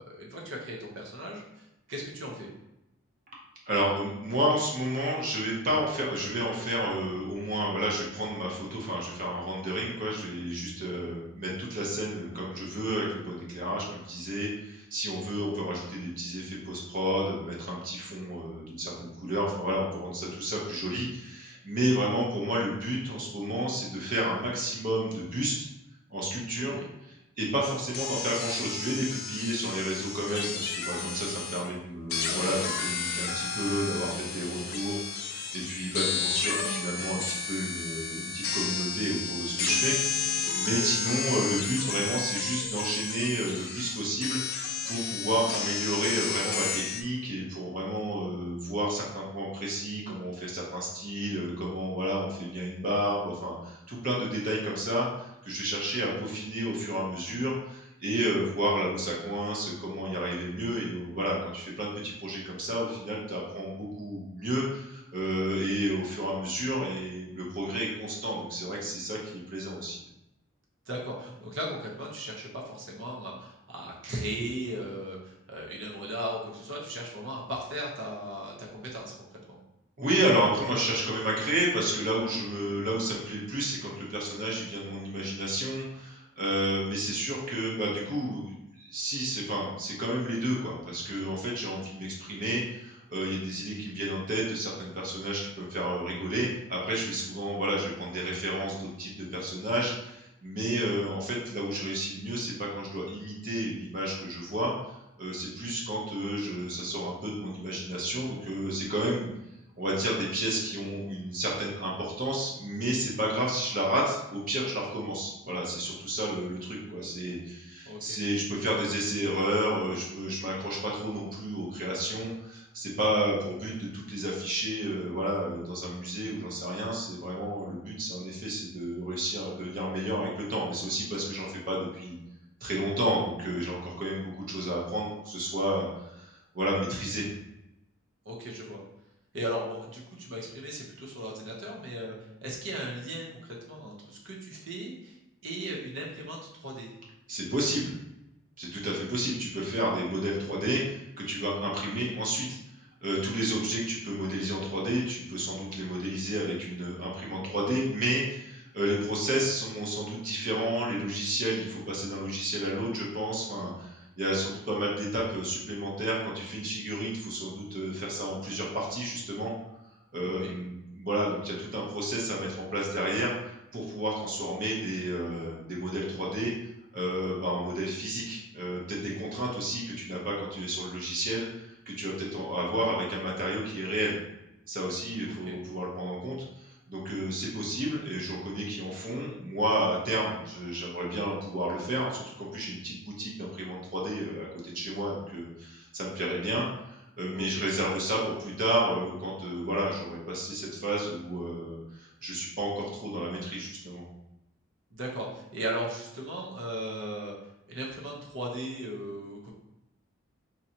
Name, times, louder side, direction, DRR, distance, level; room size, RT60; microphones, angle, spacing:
voice 1, 0.0-2.5 26.6-26.9 40.7-41.0 70.9-79.6 117.8-118.2 138.2-138.8 139.3-145.2 145.4-146.9 170.2-170.5 185.4-185.5 197.3-197.7 204.9-207.3 207.7-209.5, equal, 70° right, -1 dB, 0.9 m, -37 dB
voice 2, 3.7-25.7 26.1-26.8 27.4-70.0 80.0-88.5 88.9-104.7 105.2-109.3 109.8-132.2 132.6-136.3 136.5-137.3 147.3-147.9 148.6-152.6 153.0-169.5 170.1-176.5 176.9-184.2 184.7-204.0, right 1 dB, 45° right, -3 dB, 0.9 m, -31 dB
sound 1, 27.6-31.7 32.1-47.0, left 6 dB, 50° left, 0.4 m, -32 dB
3.8 x 2.8 x 2.8 m, 0.88 s
head